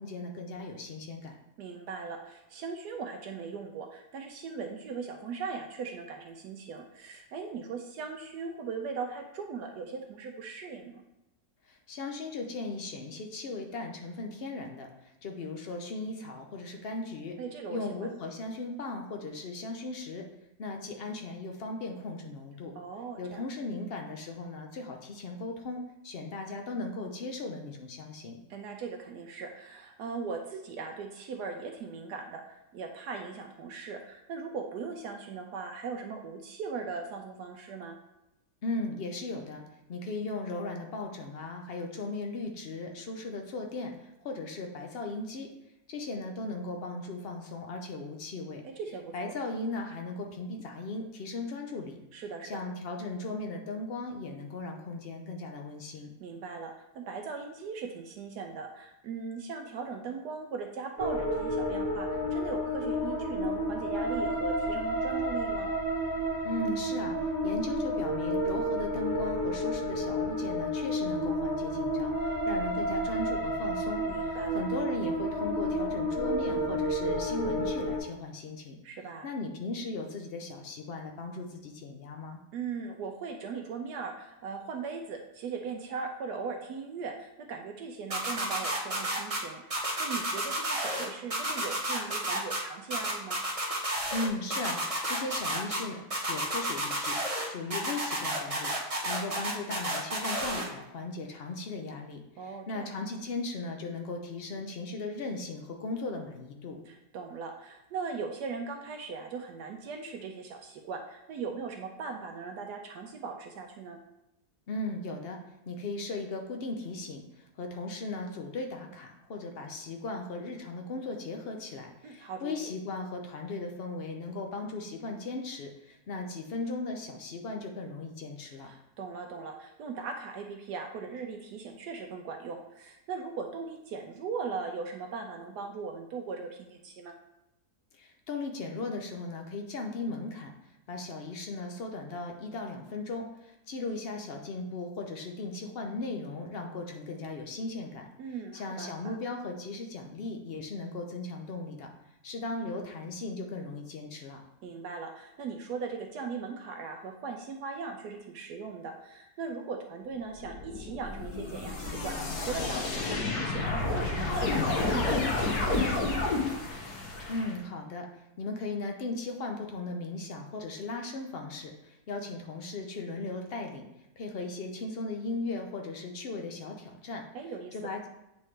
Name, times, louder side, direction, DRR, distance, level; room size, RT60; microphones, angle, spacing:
voice 1, 0.0-1.4 11.7-17.4 17.7-20.3 20.6-22.7 23.2-28.4 38.6-39.6 39.9-45.5 45.9-48.6 49.1-52.0 52.4-56.1 66.4-67.2 67.4-78.8 79.2-82.4 94.1-98.7 99.0-106.8 114.7-115.4 115.7-128.7 137.9-140.5 140.9-148.1 148.5-151.9 152.2-154.4 167.3-168.1 168.4-173.9 174.2-177.2 177.7-178.1, left 3 dB, 55° left, 3 dB, 0.7 m, -37 dB
voice 2, 1.6-11.0 17.4-17.8 22.7-23.4 28.5-38.0 48.8-49.3 52.1-52.6 56.2-65.7 74.0-74.6 78.8-79.3 82.5-93.4 102.4-102.9 106.8-114.0 122.0-122.7 128.6-137.1 148.2-149.1 154.6-162.2 162.5-166.6 177.3-177.8, right 5 dB, 80° right, 2 dB, 1.2 m, -39 dB
sound 1, 61.0-78.0, equal, 20° left, 0.6 m, -31 dB
sound 2, 88.1-89.4 89.7-91.0 91.3-92.6 92.9-94.3 94.5-95.8 96.1-97.4 97.7-100.6, right 1 dB, 25° right, 0.9 m, -31 dB
sound 3, 160.4-167.5, left 3 dB, 70° left, 1.6 m, -30 dB
8.3 x 3.6 x 3.2 m, 0.89 s
omnidirectional pair, 1.8 m